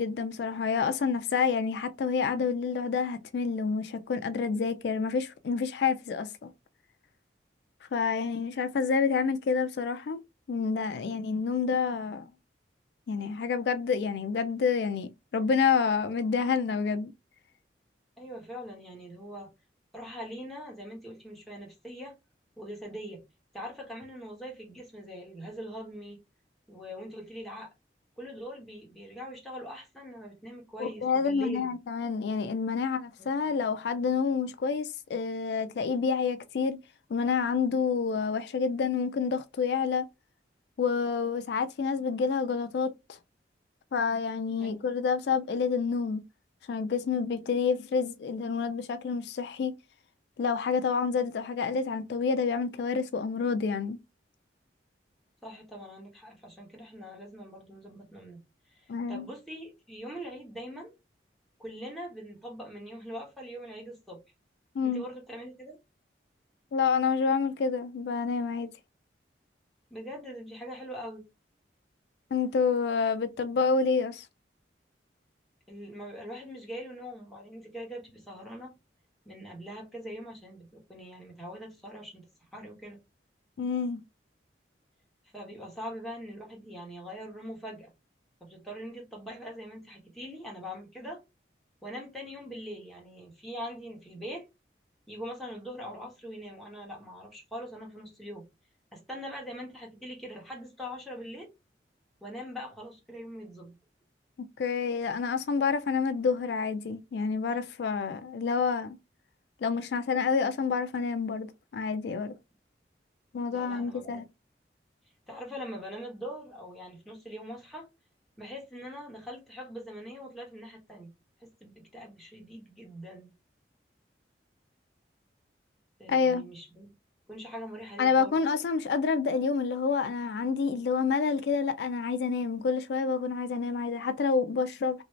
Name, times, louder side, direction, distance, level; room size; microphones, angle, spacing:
voice 1, 0.0-6.5 7.9-10.2 10.5-12.3 13.1-17.1 30.8-36.8 37.1-40.1 40.8-43.2 43.9-46.2 46.7-49.7 50.4-54.0 58.9-59.3 64.8-65.0 66.7-68.7 72.3-74.3 83.6-84.0 104.6-109.0 109.6-112.3 113.3-114.2 126.1-126.4 128.0-135.0, left 5 dB, 65° left, 0.3 m, -28 dB
voice 2, 18.2-19.5 19.9-22.1 22.6-23.2 23.5-26.2 26.7-27.7 28.2-31.7 33.2-33.6 44.6-44.8 55.4-58.4 58.7-60.9 61.6-64.2 64.8-65.8 69.9-71.2 75.7-78.7 79.2-82.2 82.5-83.0 85.3-87.9 88.4-91.2 91.8-94.4 95.1-98.4 98.9-101.5 102.2-103.8 113.5-114.2 115.3-117.9 118.4-121.1 121.4-123.3 126.0-126.9 127.3-128.4, equal, ahead, 1.2 m, -42 dB
3.0 x 2.7 x 3.0 m
head